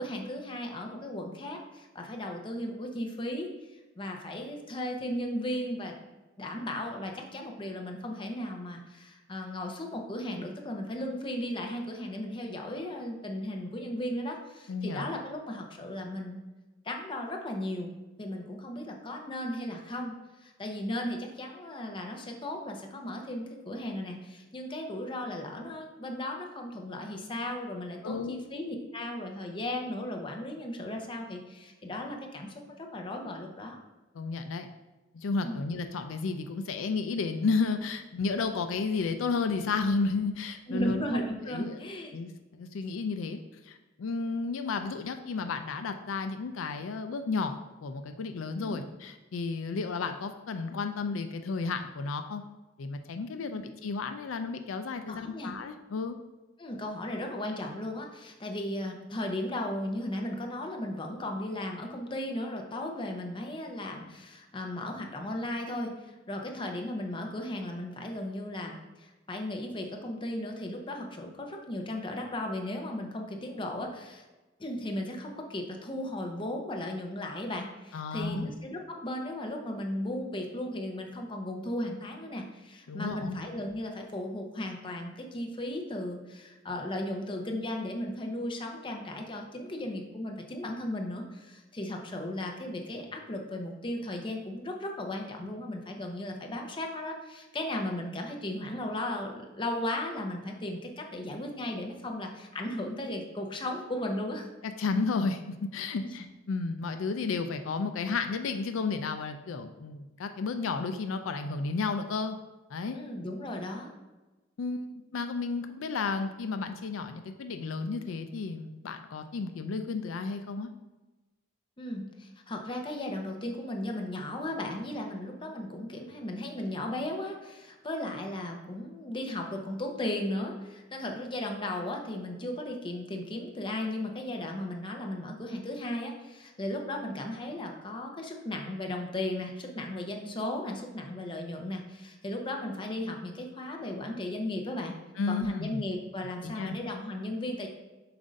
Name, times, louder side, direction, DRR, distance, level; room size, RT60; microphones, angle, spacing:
voice 1, 0.0-5.9 6.4-16.4 16.8-17.9 18.2-33.8 35.4-35.6 40.7-42.2 48.6-48.9 53.5-53.6 55.1-55.6 56.6-74.2 74.6-104.5 106.0-106.1 112.9-113.9 121.8-145.0 145.3-147.7, left 1 dB, 25° left, 2 dB, 0.7 m, -36 dB
voice 2, 14.7-15.1 28.0-28.4 34.1-34.7 35.1-41.2 41.5-41.8 42.1-47.5 47.8-52.4 52.8-56.2 77.9-78.5 82.9-83.4 104.6-112.4 112.7-113.0 114.6-120.7 145.2-145.8 146.4-146.8, left 4 dB, 80° left, 8 dB, 0.4 m, -32 dB
7.2 x 2.6 x 5.1 m, 1.1 s
head